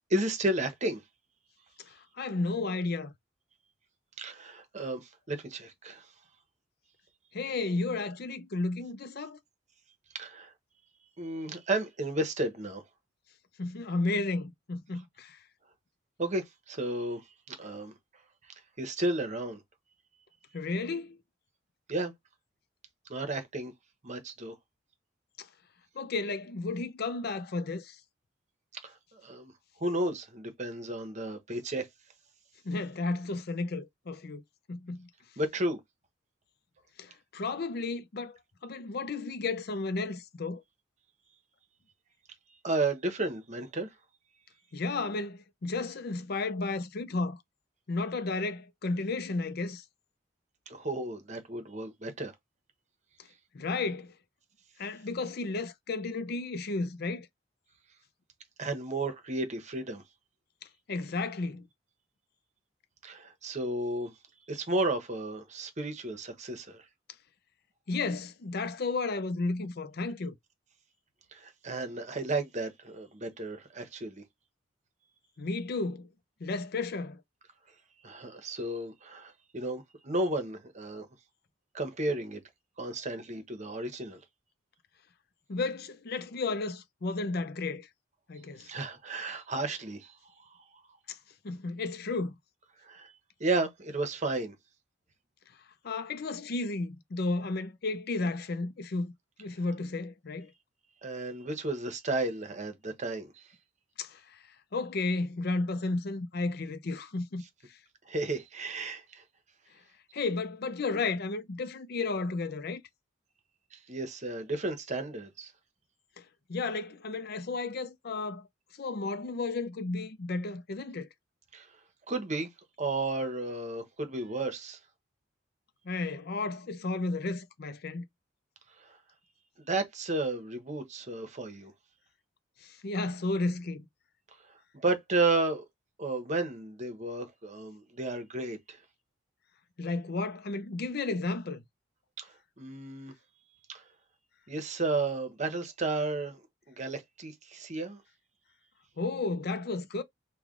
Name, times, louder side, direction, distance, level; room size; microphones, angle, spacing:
voice 1, 0.1-1.0 4.2-6.1 10.1-10.5 11.2-12.8 16.2-17.2 17.5-17.9 18.8-19.6 21.9-22.1 23.1-23.7 24.0-24.5 28.8-29.5 29.8-31.9 35.4-35.8 42.6-43.9 50.7-52.3 58.6-60.0 63.0-64.1 64.5-66.8 71.3-74.2 78.0-81.1 81.7-82.4 82.8-84.2 88.6-90.1 92.8-93.1 93.4-94.5 101.0-103.3 108.1-109.2 113.7-115.5 121.5-121.7 122.1-122.5 122.8-124.8 128.8-128.9 129.7-131.7 134.7-135.6 136.0-138.8 142.2-142.3 142.6-143.1 143.7-143.8 144.5-146.4 146.7-148.0, right 2 dB, 40° right, 0.9 m, -33 dB
voice 2, 1.8-3.1 7.3-9.4 13.6-15.4 20.5-21.2 25.4-25.5 26.0-28.0 32.6-34.4 34.7-35.1 37.0-40.6 44.7-47.4 47.9-49.8 53.5-54.1 54.8-57.3 60.9-61.7 67.9-70.4 75.4-76.1 76.4-77.2 85.5-87.9 88.3-88.7 91.1-91.2 91.4-92.3 95.8-99.1 99.4-100.5 104.0-104.4 104.7-107.4 107.7-107.8 110.1-112.8 116.2-118.5 118.8-121.1 125.8-128.0 132.6-133.9 139.8-141.6 149.0-150.0, left 3 dB, 55° left, 0.5 m, -33 dB
3.2 x 2.3 x 3.7 m
head